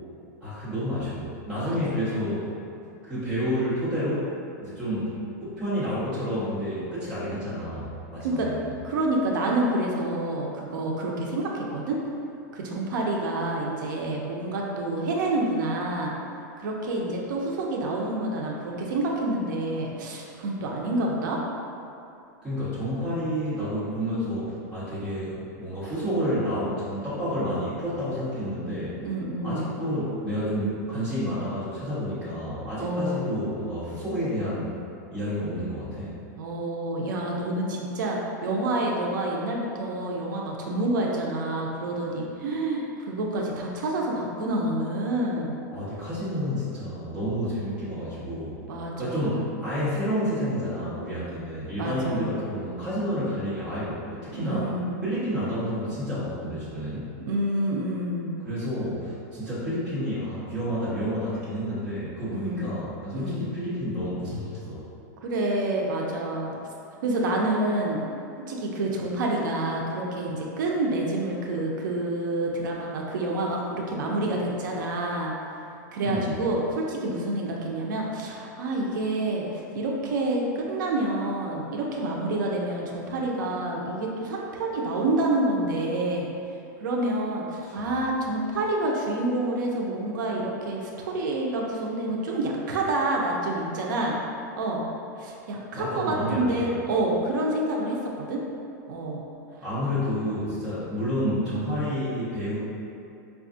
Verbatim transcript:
아 그 너무 아쉬워요. 나중에 그래서 그 배우를 토대로 이제 좀 후편이 나올 것처럼 근데 끝이 나긴 했잖아 그러니까 마지막에. 그러니까 나는 그래서 그거 그렇게 생각했거든. '그 정파리가 인제 뭔가 또 해내는구나. 그렇게 인제 또 후속이 나오는구나.' 난 그렇게 생각했는데 그건 또 아닌가 보다? 그니까 정파리 나도 보면서 아 되게 뭔가 후속을 나올 저는 떡밥을 많이 풀었다고 생각했는데 음음. 아직도 내가 좀 관심이 많아 가지고 찾아보니까 어. 아직까지도 뭔가 후속에 대한 이야기가 없는 것 같아. 어 야 너는 진짜 영화에 너가 옛날부터 영화 막 전문가였잖아. 그러더니 그것까지 다 찾아서 봤구나 너는. 아 근데 카지노는 진짜 너무 재밌게 봐 가지고 그러니까 좀 맞아. 아예 새로운 세상이잖아 우리한테는. 일반인들 맞아. 같은 경우는 카지노를 갈 일이 아예 없고 특히나 음. 필리핀 안 가본 사람도 진짜 많고 내 주변에는. 음음. 그래서 진짜 필리핀이 '아 위험하다, 위험하다.' 듣긴 했는데 그거 음. 보니까 나 솔직히 음. 필리핀이 너무 무서웠어. 그래 맞아. 그래서 나는 솔직히 그 정파리가 그렇게 인제 끝맺음을 그 그 드라마가 그 영화가 그렇게 마무리가 됐잖아. 그래 음. 가지고 솔직히 무슨 생각했냐면 '아 이게 이렇게 끝나면 이렇게 마무리가 되면 정파리가 이게 또 삼 편이 나온다는 건데 그러면 아 정파리가 주인공을 해서 뭔가 이렇게 스토리가 구성되면 좀 약하다.' 난 좀 있잖아. 어 약한 것 약간 많이 같은데 약해. 어 그런 생각을 했었거든. 어. 아무래도 진짜 물론 정파리 배우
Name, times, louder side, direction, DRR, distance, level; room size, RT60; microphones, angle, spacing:
voice 1, 0.4-2.4 3.0-4.3 4.6-5.1 5.4-8.7 22.4-29.0 29.4-34.7 35.1-36.1 45.7-48.6 49.0-54.7 55.0-57.1 58.4-64.8 76.0-76.3 87.6-87.8 95.7-96.7 99.6-102.6, equal, 10° right, -13 dB, 1.2 m, -30 dB
voice 2, 8.8-12.0 12.5-16.1 16.6-21.4 29.0-29.7 32.8-33.2 36.4-45.6 48.7-49.5 51.8-52.3 54.3-55.0 57.3-58.3 62.3-62.7 63.1-63.5 65.2-66.6 67.0-68.0 68.5-75.4 75.9-86.3 86.8-94.2 94.6-94.8 95.2-98.4 98.9-99.2 99.8-100.0, right 2 dB, 85° right, -2 dB, 0.5 m, -28 dB
4.8 x 2.3 x 2.5 m, 2.7 s
supercardioid pair, 170°, 10 cm